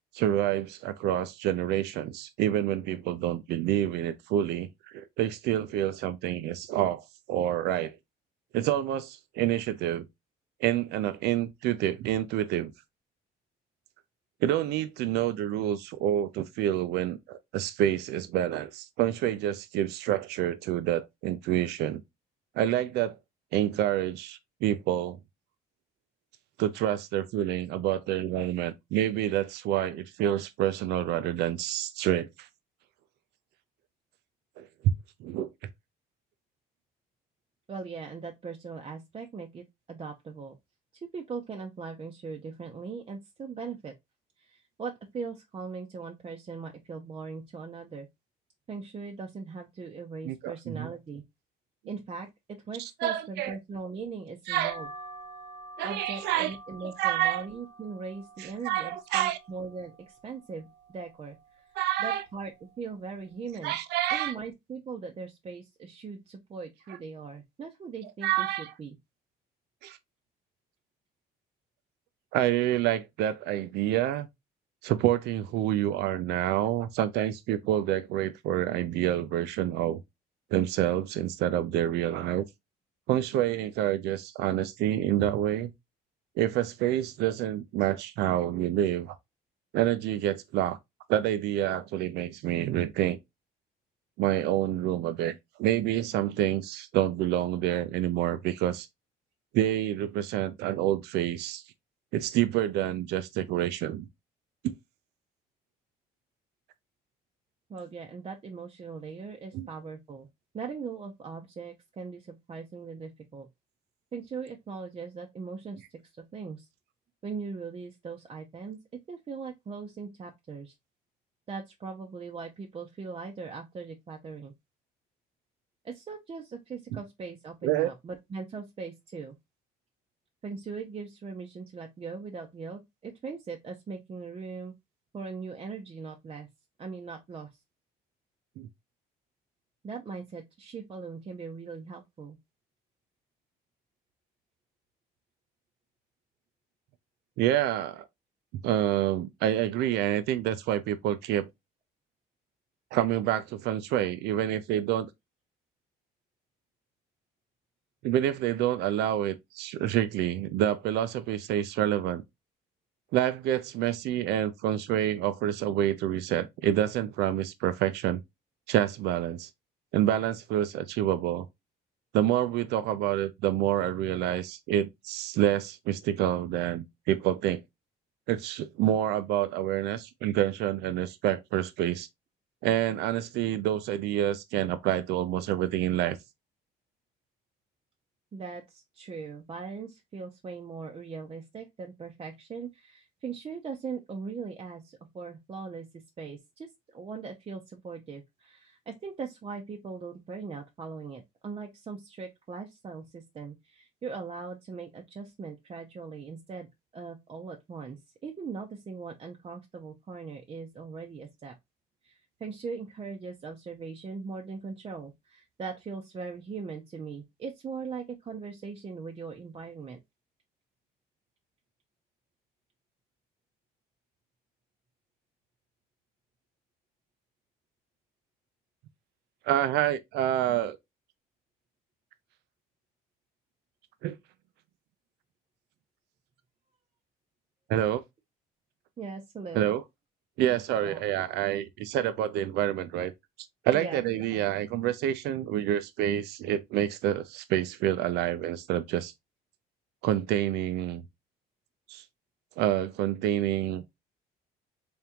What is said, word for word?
survives across generations. Even when people don't believe in it fully, they still feel something is off or right. It's almost initiative, in, uh, intuitive, intuitive. You don't need to know the rules or to feel when a space is balanced. Feng Shui just gives structure to that intuition. I like that encourage people to trust their feeling about their environment. Maybe that's why it feels personal rather than strict. Well, yeah, and that personal aspect make it adoptable. Two people can apply feng shui differently and still benefit. What feels calming to one person might feel boring to another. Feng shui doesn't have to erase personality. In fact, it works best when personal meaning is involved. Objects with emotional value can raise the energy of space more than expensive decor. That part feels very human. It reminds people that their space should support who they are, not who they think they should be. I really like that idea. Supporting who you are now. Sometimes people decorate for an ideal version of themselves instead of their real life. Feng Shui encourages honesty in that way. If a space doesn't match how you live, energy gets blocked. That idea actually makes me rethink my own room a bit. Maybe some things don't belong there anymore because they represent an old phase. It's deeper than just decoration. Well, yeah, and that emotional layer is powerful. Letting go of objects can be surprisingly difficult. Feng Shui acknowledges that emotion sticks to things. When you release those items, it can feel like closing chapters. That's probably why people feel lighter after decluttering. It's not just a physical space opening up, but mental space too. Feng Shui gives permission to let go without guilt. It frames it as making room for a new energy, not less. I mean, not lost. That mindset shift alone can be really helpful. Yeah, um, I agree. And I think that's why people keep coming back to Feng Shui, even if they don't, even if they don't allow it strictly, the philosophy stays relevant. Life gets messy and Feng Shui offers a way to reset. It doesn't promise perfection, just balance. And balance feels achievable. The more we talk about it, the more I realize it's less mystical than people think. It's more about awareness, intention, and respect for space. And honestly, those ideas can apply to almost everything in life. That's true. Balance feels way more realistic than perfection. Feng Shui doesn't really ask for flawless space, just one that feels supportive. I think that's why people don't burn out following it. Unlike some strict lifestyle system, you're allowed to make adjustment gradually instead of all at once. Even noticing one uncomfortable corner is already a step. Feng Shui encourages observation more than control. That feels very human to me. It's more like a conversation with your environment. Uh, hi, uh, hello, Yes, hello. hello. Yeah, sorry. Yeah. Yeah, I you said about the environment, right? I like that Yes. idea. A conversation with your space, it makes the space feel alive instead of just containing, uh, containing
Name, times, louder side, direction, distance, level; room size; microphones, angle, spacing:
voice 1, 0.1-4.7 4.9-8.0 8.5-10.1 10.6-12.7 14.4-22.0 22.6-23.2 23.5-25.2 26.6-32.5 34.6-34.9 35.2-35.5 50.2-50.9 52.8-53.5 54.5-54.8 55.8-56.5 57.0-57.5 58.4-59.4 61.8-62.2 63.6-64.3 68.2-68.7 69.8-70.0 72.3-74.3 74.8-80.0 80.5-82.4 83.1-85.7 86.4-89.2 89.7-90.8 91.1-93.2 94.2-98.9 99.5-101.6 102.1-104.1 104.6-104.7 109.5-109.7 126.9-127.0 127.6-127.9 138.6-138.7 147.4-148.1 148.6-151.5 152.9-155.1 158.0-162.2 163.1-168.2 168.7-169.5 169.9-171.5 172.1-177.6 178.3-182.1 182.6-186.2 229.5-230.8 234.0-234.2 237.7-238.0 239.5-239.8 240.4-243.1 243.6-249.1 250.0-251.0 251.9-252.0 252.6-253.8, right 12 dB, 80° right, 0.5 m, -28 dB
voice 2, 37.7-40.6 41.1-43.9 44.4-48.1 48.7-51.2 51.9-54.9 55.8-60.7 60.9-61.7 62.0-62.5 62.8-63.8 64.1-69.0 107.7-110.3 110.5-113.5 114.1-116.0 116.3-116.7 117.2-120.7 121.5-124.5 125.8-129.3 130.4-134.7 135.1-136.5 136.8-137.5 139.8-142.4 188.3-195.9 196.2-206.7 206.9-211.5 212.0-220.0 239.0-239.7 240.8-241.0 243.7-244.0, right 5 dB, 35° right, 0.6 m, -40 dB
sound 1, 54.6-63.6, right 1 dB, 85° left, 1.4 m, -49 dB
3.5 x 3.5 x 2.8 m
cardioid pair, 110°, 17 cm